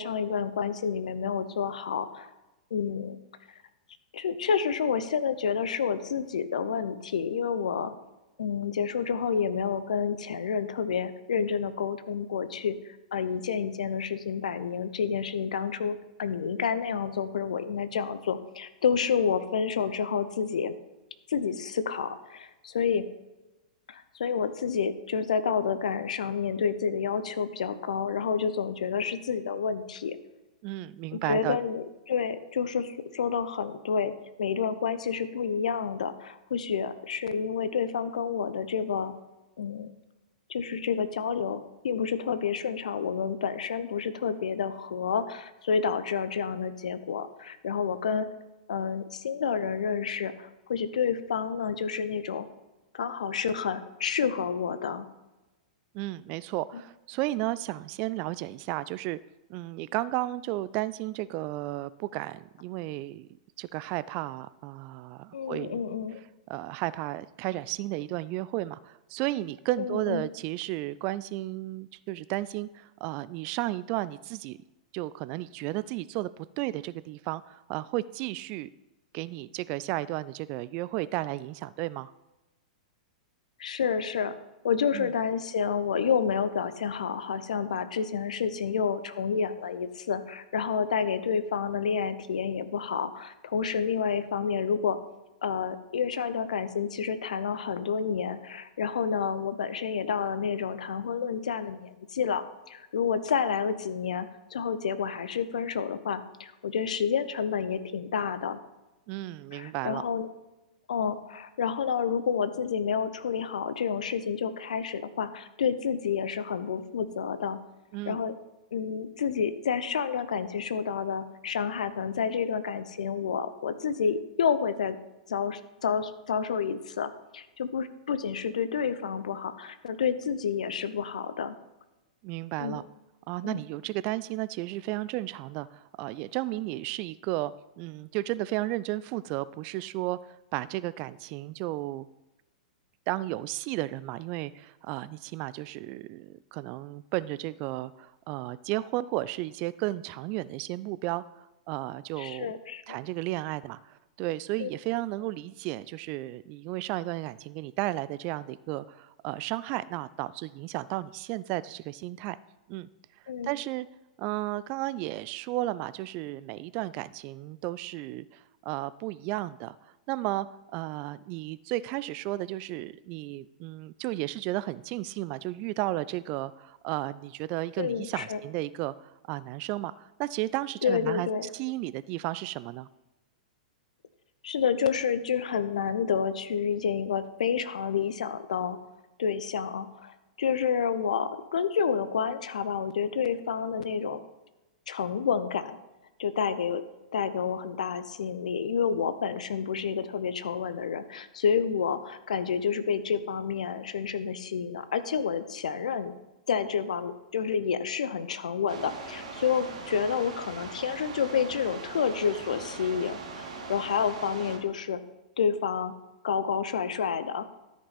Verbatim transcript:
上一段关系里面没有做好。嗯，确确实是我现在觉得是我自己的问题，因为我嗯结束之后也没有跟前任特别认真的沟通过去，呃一件一件的事情摆明这件事情当初啊、呃、你应该那样做，或者我应该这样做，都是我分手之后自己自己思考，所以所以我自己就是在道德感上面对自己的要求比较高，然后我就总觉得是自己的问题。嗯，明白的。觉得你对，就是说说的很对，每一段关系是不一样的，或许是因为对方跟我的这个，嗯，就是这个交流并不是特别顺畅，我们本身不是特别的合，所以导致了这样的结果。然后我跟嗯、呃新的人认识，或许对方呢就是那种刚好是很适合我的。嗯，没错。所以呢，想先了解一下，就是，嗯，你刚刚就担心这个不敢，因为这个害怕啊、嗯会嗯嗯呃害怕开展新的一段约会嘛，所以你更多的嗯嗯其实是关心，就是担心，呃，你上一段你自己就可能你觉得自己做的不对的这个地方，呃，会继续给你这个下一段的这个约会带来影响，对吗？是是，我就是嗯。担心我又没有表现好，好像把之前的事情又重演了一次，然后带给对方的恋爱体验也不好。同时，另外一方面，如果呃，因为上一段感情其实谈了很多年，然后呢，我本身也到了那种谈婚论嫁的年纪了，如果再来个几年，最后结果还是分手的话，我觉得时间成本也挺大的。嗯，明白了。然后，嗯，然后呢，如果我自己没有处理好这种事情就开始的话，对自己也是很不负责的。然嗯。后，嗯，自己在上一段感情受到的伤害，可能在这段感情我我自己又会再遭遭遭受一次，就不不仅是对对方不好，那对自己也是不好的。明白了。嗯啊，那你有这个担心呢，其实是非常正常的。呃，也证明你是一个，嗯，就真的非常认真负责，不是说把这个感情就当游戏的人嘛。因为呃，你起码就是可能奔着这个呃结婚或者是一些更长远的一些目标，呃，就是谈这个恋爱的嘛。对，所以也非常能够理解，就是你因为上一段感情给你带来的这样的一个呃伤害，那导致影响到你现在的这个心态。嗯。但嗯是，嗯、刚刚也说了嘛，就是每一段感情都是呃不一样的。那么，呃，你最开始说的就是你，嗯，就也是觉得很庆幸嘛，就遇到了这个，呃，你觉得一个理嗯，想型是，的一个啊、男生嘛。那其实当时这个男孩子对对对。吸引你的地方是什么呢？是的，就是就是很难得去遇见一个非常理想的对象啊。就是我根据我的观察吧，我觉得对方的那种沉稳感，就带给带给我很大的吸引力。因为我本身不是一个特别沉稳的人，所以我感觉就是被这方面深深的吸引了。而且我的前任在这方面就是也是很沉稳的，所以我觉得我可能天生就被这种特质所吸引。然后还有方面就是对方高高帅帅的。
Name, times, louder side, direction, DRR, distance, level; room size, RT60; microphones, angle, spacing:
voice 1, 0.0-2.3 2.7-3.2 4.1-7.9 8.4-20.8 21.3-23.0 23.9-30.2 31.3-34.1 34.4-39.1 39.6-39.9 40.5-48.3 48.7-52.5 52.9-55.1 65.3-66.2 69.8-70.3 83.6-84.3 84.6-95.0 95.4-108.6 109.5-110.3 110.9-117.6 118.1-118.3 118.7-125.0 125.3-131.6 132.6-132.8 133.4-133.6 152.2-153.0 154.6-154.7 163.3-163.5 177.8-178.4 180.8-181.5 184.4-188.8 189.2-194.2 194.9-195.8 196.2-196.8 197.1-206.1 206.5-215.0 215.4-215.9 216.2-217.4, left 7 dB, 70° left, 13 dB, 0.7 m, -29 dB
voice 2, 30.6-31.6 55.9-59.2 59.5-63.3 63.6-65.8 66.5-74.6 74.9-78.7 79.1-82.1 84.9-85.1 109.1-110.0 117.9-118.2 132.2-132.8 133.3-142.1 143.1-152.5 152.9-162.4 162.7-162.9 163.4-163.9 164.2-169.8 170.1-170.5 170.7-181.3 181.5-182.9, right 17 dB, 40° right, 17 dB, 0.3 m, -33 dB
sound 1, 208.7-214.6, right 3 dB, 65° right, 2.2 m, -41 dB
13.0 x 5.3 x 4.1 m, 1.0 s
figure-of-eight pair, 105°, 4 cm